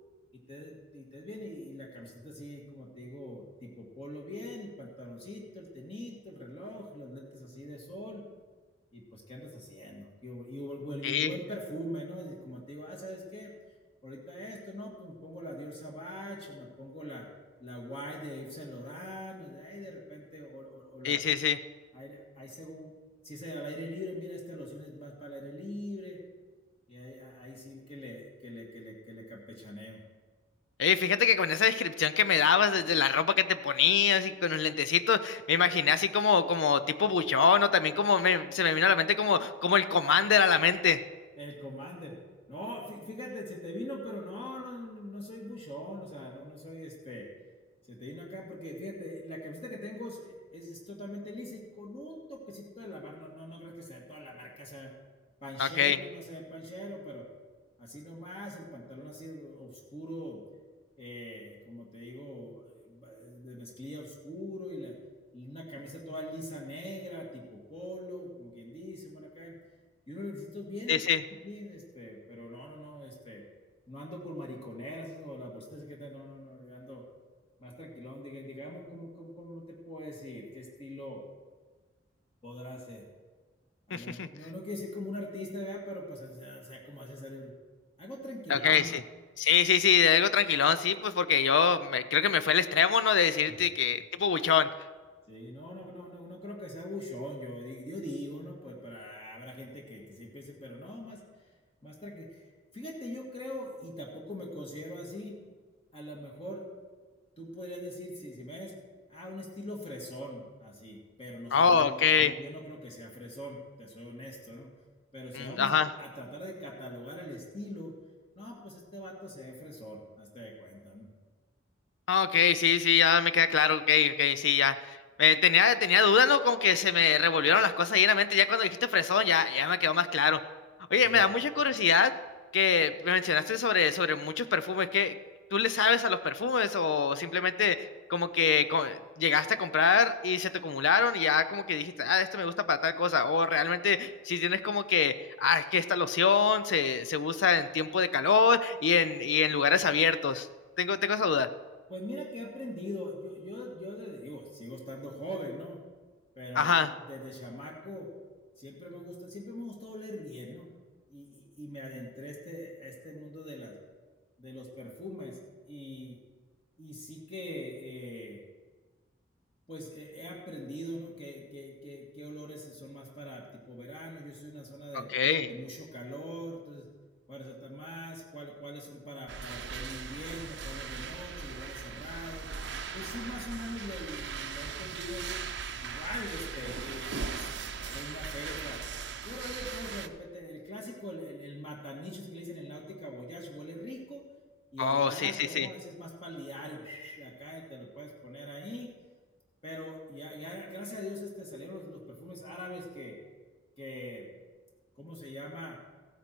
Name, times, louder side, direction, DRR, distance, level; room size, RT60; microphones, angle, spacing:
voice 1, 0.3-8.2 8.9-13.5 14.0-17.3 17.6-21.2 21.9-22.9 23.2-26.2 26.9-30.0 41.4-42.2 42.5-47.3 47.9-54.9 55.4-57.3 57.8-60.4 61.0-65.0 65.3-69.6 70.1-71.0 71.4-73.4 73.9-77.0 77.6-81.2 82.4-83.1 83.9-87.5 88.0-88.9 93.5-93.6 95.3-101.2 101.8-102.5 102.7-105.4 105.9-106.7 107.4-108.7 109.1-114.7 115.1-117.9 118.4-121.1 131.0-131.2 151.9-155.8 156.4-158.1 158.6-160.7 161.1-163.7 164.4-165.4 165.7-166.2 166.8-168.4 169.7-175.1 175.5-176.9 177.3-185.3 185.8-188.8 189.2-194.2 194.7-198.9 199.6-203.2 203.8-204.3 205.0-205.8, left 1 dB, 30° left, -1 dB, 1.9 m, -42 dB
voice 2, 11.0-11.3 21.0-21.6 30.8-41.0 55.6-56.0 70.9-71.2 83.9-84.3 88.5-89.0 89.4-94.7 111.5-112.3 115.4-115.9 122.1-130.4 130.9-132.1 132.5-135.1 135.5-150.5 150.8-151.5 156.6-156.9 175.1-175.5 194.8-195.7, left 6 dB, 75° left, 14 dB, 0.5 m, -25 dB
sound 1, 179.3-190.1, right 5 dB, 65° right, 0.6 m, -39 dB
15.5 x 9.3 x 4.5 m, 1.4 s
head